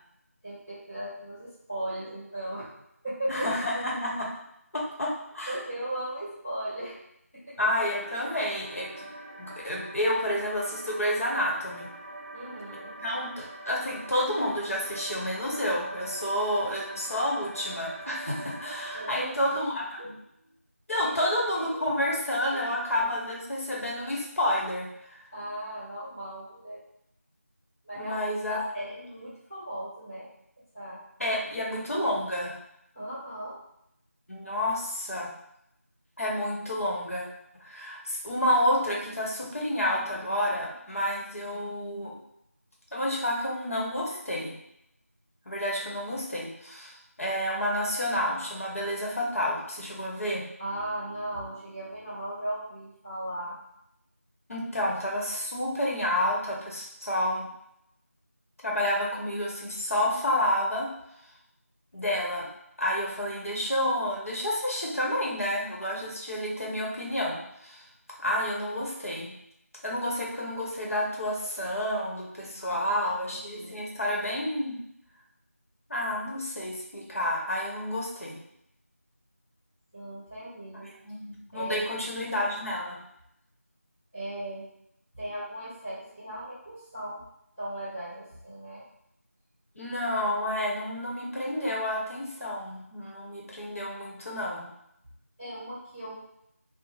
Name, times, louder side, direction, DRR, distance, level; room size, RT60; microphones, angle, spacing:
voice 1, 0.4-2.7 3.0-3.5 5.5-7.0 7.5-7.6 12.3-12.8 18.9-19.4 20.0-20.1 20.9-21.3 21.7-21.8 22.3-22.6 25.3-26.8 27.8-30.3 30.7-31.0 32.9-33.6 50.6-53.6 72.5-73.8 79.9-80.9 81.5-82.3 84.1-84.7 85.1-87.2 87.6-88.8 95.4-96.1, right 1 dB, 15° left, -16 dB, 0.7 m, -37 dB
voice 2, 3.3-4.3 4.7-5.6 7.6-9.1 9.4-11.9 13.0-20.1 20.9-25.2 27.9-28.6 31.2-32.6 34.3-35.3 36.2-37.3 37.6-42.2 42.9-44.5 45.5-50.4 54.5-57.5 58.6-60.9 61.9-62.5 62.8-67.8 68.2-69.3 69.8-74.8 75.9-78.4 81.0-83.0 89.7-94.6, left 1 dB, 65° left, -3 dB, 0.9 m, -30 dB
sound 1, 8.0-19.3, right 2 dB, 40° right, 0.4 m, -43 dB
2.7 x 2.1 x 3.1 m, 0.76 s
figure-of-eight pair, 175°, 8 cm